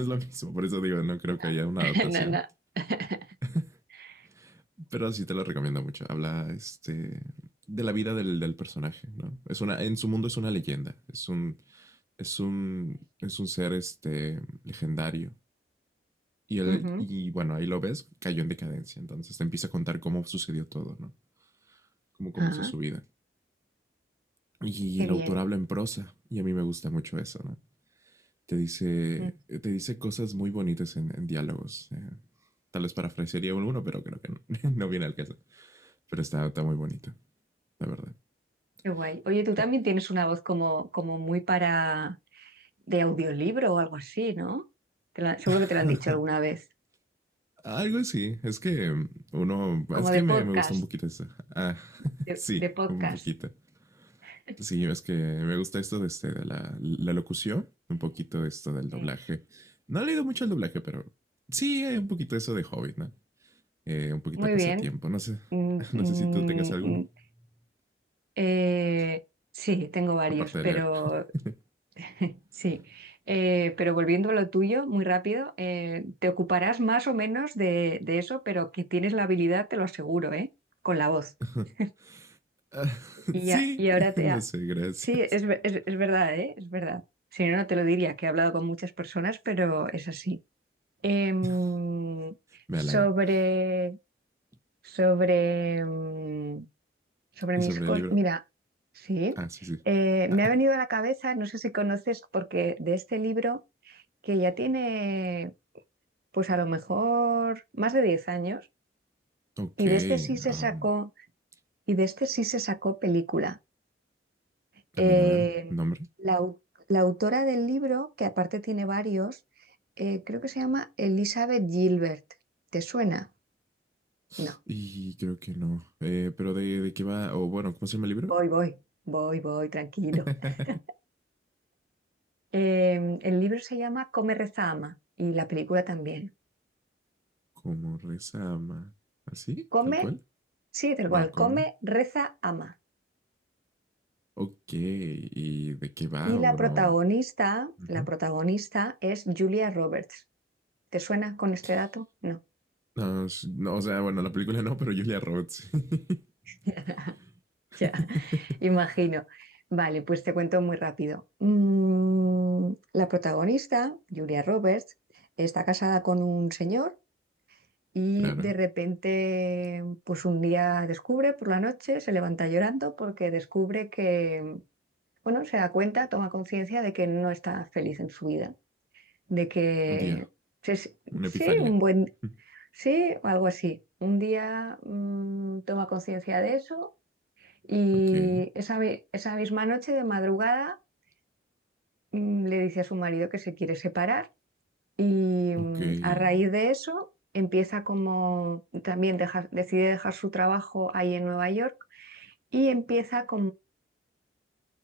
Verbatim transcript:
es lo mismo, por eso digo, no creo que haya una adaptación. No, no. Pero sí te lo recomiendo mucho. Habla este, de la vida del, del personaje, ¿no? Es una, en su mundo es una leyenda. Es un, es un, es un ser este, legendario. Y, él, uh-huh. y bueno, ahí lo ves, cayó en decadencia. Entonces te empieza a contar cómo sucedió todo, ¿no? Cómo comenzó uh-huh. su vida. Y Qué el bien. autor habla en prosa. Y a mí me gusta mucho eso, ¿no? Te dice, uh-huh. te dice cosas muy bonitas en, en diálogos. Eh, tal vez parafrasearía uno, pero creo que no, no viene al caso. Pero está, está muy bonito, la verdad. Qué guay. Oye, tú también tienes una voz como, como muy para... de audiolibro o algo así, ¿no? Te la, seguro que te lo han dicho alguna vez. Algo así. Es que uno... Como es que me, me gusta un poquito eso. Ah, de, sí, de podcast. Un poquito. Sí, es que me gusta esto de, este, de la, la locución. Un poquito esto del doblaje. No he leído mucho el doblaje, pero sí hay un poquito eso de Hobbit, ¿no? Eh, un poquito de pasatiempo. No sé, no sé si tú tengas alguno. Eh, sí, tengo varios, pero... sí. Eh, pero volviendo a lo tuyo, muy rápido, eh, te ocuparás más o menos de, de eso, pero que tienes la habilidad, te lo aseguro, ¿eh? Con la voz. y, ya, sí, y ahora te... No sé, gracias. Sí, es, es, es verdad, ¿eh? Es verdad. Si no, no te lo diría, que he hablado con muchas personas, pero es así. Eh, sobre... Sobre... Sobre mis cosas... Mira... Sí, ah, sí, sí. Eh, me ha venido a la cabeza, no sé si conoces, porque de este libro, que ya tiene, pues a lo mejor, más de diez años, okay, y de este sí no. se sacó, y de este sí se sacó película. Eh, ¿Nombre? La, la autora del libro, que aparte tiene varios, eh, creo que se llama Elizabeth Gilbert. ¿Te suena? No. Y creo que no. Eh, pero de, de qué va, o bueno, ¿cómo se llama el libro? Voy, voy, voy, voy, tranquilo. eh, el libro se llama Come, Reza, Ama y la película también. Como reza, ama. ¿Así? Come, ¿tal cual? Sí, tal cual. Ah, come, reza, ama. Ok, ¿y de qué va? Y la protagonista, no? la protagonista es Julia Roberts. ¿Te suena con este dato? No. No, no, o sea, bueno, la película no, pero Julia Roberts. Ya, imagino. Vale, pues te cuento muy rápido. Mm, la protagonista, Julia Roberts, está casada con un señor y claro. de repente, pues un día descubre por la noche, se levanta llorando porque descubre que, bueno, se da cuenta, toma conciencia de que no está feliz en su vida. De que... Se, sí, un buen... Sí, algo así. Un día mmm, toma conciencia de eso y okay. esa, esa misma noche de madrugada mmm, le dice a su marido que se quiere separar y okay. a raíz de eso empieza como también dejar, decide dejar su trabajo ahí en Nueva York y empieza como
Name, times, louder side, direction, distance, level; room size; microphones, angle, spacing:
voice 1, 0.0-2.4 3.4-3.7 4.4-4.6 4.9-7.3 7.7-15.3 16.5-21.1 22.2-23.0 24.6-27.6 28.5-32.2 32.7-37.1 37.8-38.1 45.5-46.2 47.6-53.5 54.0-54.1 54.6-61.1 61.5-63.1 63.9-65.4 65.8-67.0 70.3-71.6 81.4-81.7 82.7-85.1 91.4-91.6 92.7-93.1 97.6-98.2 99.4-99.8 109.6-110.9 115.0-115.5 115.7-116.0 124.3-128.3 130.1-130.7 137.6-138.9 139.3-140.2 141.1-141.7 144.4-146.9 148.0-148.1 151.6-151.7 153.0-156.2 157.2-157.3 157.7-157.8 158.3-158.6 168.2-168.5 179.9-180.2 181.1-181.7 188.1-188.4 195.6-196.4, right 1 dB, 15° right, 0.6 m, -32 dB
voice 2, 1.8-2.5 2.8-3.3 16.7-17.0 22.4-22.7 25.0-25.4 29.2-29.3 38.8-42.5 42.9-44.6 45.2-46.6 49.9-50.7 52.3-53.2 54.2-54.6 59.0-59.1 64.4-64.9 65.5-67.1 68.4-69.2 69.6-71.3 72.0-80.5 80.8-81.3 81.8-81.9 83.3-84.4 85.1-87.0 87.3-90.4 91.0-92.3 92.9-94.0 94.8-96.7 97.4-98.4 99.0-99.4 99.9-103.6 104.2-105.5 106.3-108.6 109.8-111.1 111.9-113.6 115.0-115.7 116.2-116.5 116.9-119.4 120.0-122.2 122.7-123.3 124.4-124.6 128.3-128.7 129.1-130.2 130.7-130.8 132.5-136.3 139.7-140.1 140.7-142.7 146.2-150.2 150.9-152.4 156.7-157.2 157.8-158.2 158.6-164.8 165.4-166.9 167.9-174.6 175.3-178.5 179.3-180.2 180.6-182.1 182.8-186.9 187.7-190.8 192.1-194.3 195.0-197.1 197.3-201.7 202.0-202.3 202.5-203.5, right 2 dB, 55° right, 0.8 m, -27 dB
6.8 x 4.2 x 5.8 m
head